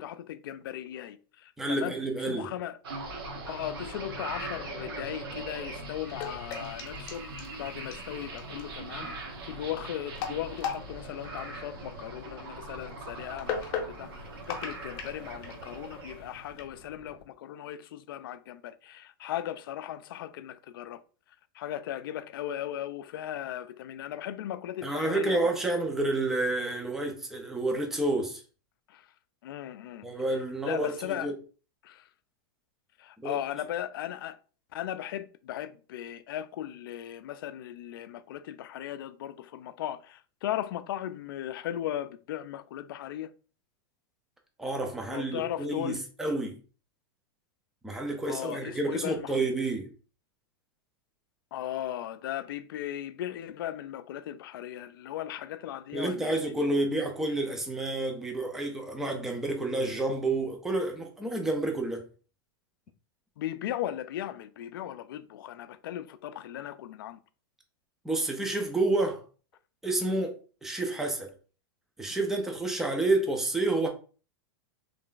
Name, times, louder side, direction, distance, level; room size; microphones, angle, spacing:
voice 1, 0.0-2.0 2.2-2.8 3.5-9.1 9.4-21.0 21.5-25.5 28.9-29.1 29.4-30.1 30.6-31.3 31.8-32.1 33.0-34.4 34.7-43.3 45.1-46.0 48.3-49.4 51.5-56.7 63.4-67.2, left 12 dB, 65° left, 0.4 m, -37 dB
voice 2, 1.6-2.5 24.8-28.4 30.0-31.3 33.2-33.4 44.6-46.6 47.8-49.9 55.9-62.1 68.0-69.2 69.8-71.3 72.0-73.9, right 2 dB, 5° right, 0.4 m, -29 dB
sound 1, 2.8-17.2, right 2 dB, 75° right, 1.1 m, -41 dB
water drops, 5.9-16.6, left 6 dB, 30° left, 0.7 m, -40 dB
3.2 x 2.4 x 3.7 m
supercardioid pair, 170°, 12 cm